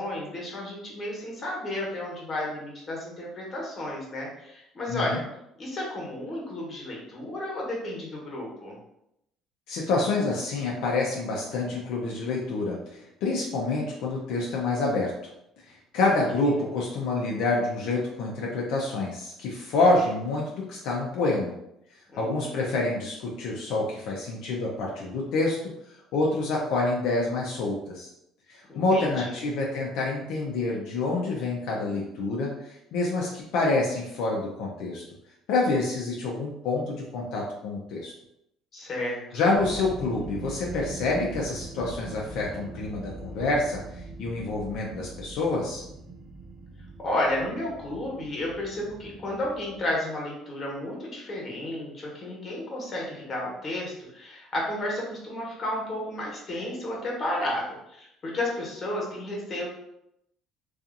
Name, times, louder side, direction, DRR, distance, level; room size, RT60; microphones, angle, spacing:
voice 1, 0.0-5.2 5.6-8.7 22.1-22.8 28.7-29.5 38.7-39.4 47.0-57.6 57.9-59.7, left 1 dB, 35° left, -3 dB, 1.1 m, -32 dB
voice 2, 4.9-5.2 9.7-15.1 15.7-21.5 22.2-28.1 28.5-35.0 35.5-38.1 39.3-45.8, left 2 dB, 75° left, -3 dB, 0.5 m, -27 dB
sound 1, 39.5-49.9, right 3 dB, ahead, 0.6 m, -41 dB
2.7 x 2.4 x 2.4 m, 0.80 s
cardioid pair, 115°, 0 cm